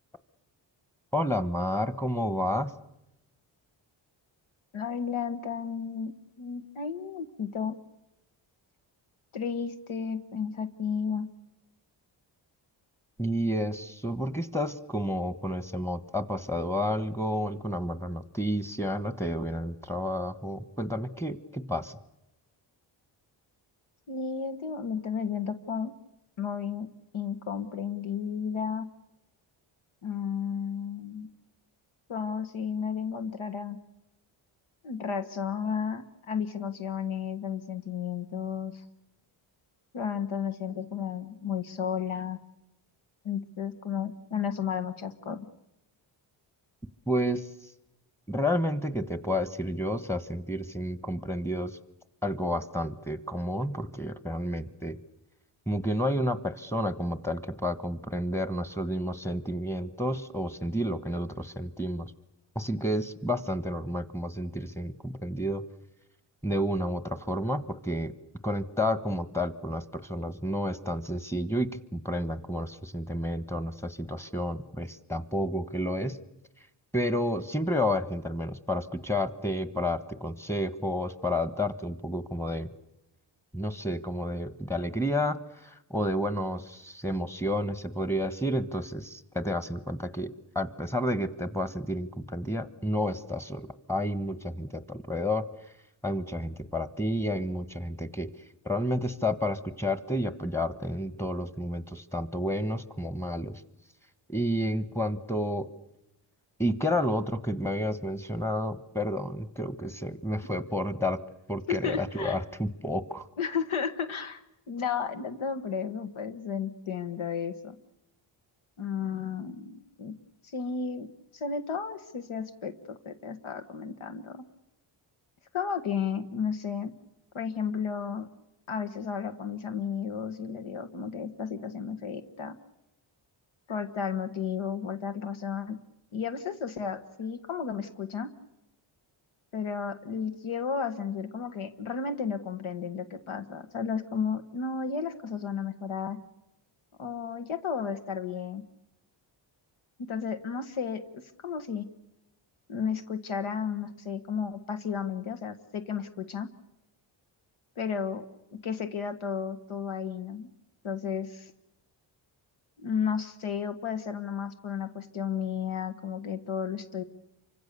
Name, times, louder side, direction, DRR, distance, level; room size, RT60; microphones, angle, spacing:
voice 1, 1.1-2.7 13.2-22.0 47.1-47.5 48.3-51.7 52.2-55.0 55.7-62.1 62.5-65.6 66.4-68.1 68.4-76.2 76.9-82.7 83.5-95.4 96.0-98.3 98.6-103.6 104.3-105.7 106.6-111.2 111.5-113.3, equal, 5° left, 12 dB, 1.4 m, -30 dB
voice 2, 4.7-6.1 6.4-7.8 9.3-11.3 24.1-25.9 26.4-26.9 27.1-28.9 30.0-31.3 32.1-33.8 34.8-38.7 39.9-42.4 43.2-45.4 111.7-112.4 113.4-114.4 114.7-117.8 118.8-120.1 120.4-121.1 121.3-124.4 125.5-126.9 127.3-128.3 128.7-132.6 133.7-135.8 136.1-138.3 139.5-146.2 147.0-148.6 150.0-151.9 152.7-156.5 157.8-158.3 158.5-160.5 160.8-161.5 162.8-167.0, left 6 dB, 75° left, 8 dB, 1.7 m, -33 dB
28.0 x 25.0 x 6.9 m, 0.89 s
wide cardioid pair, 110°, 49 cm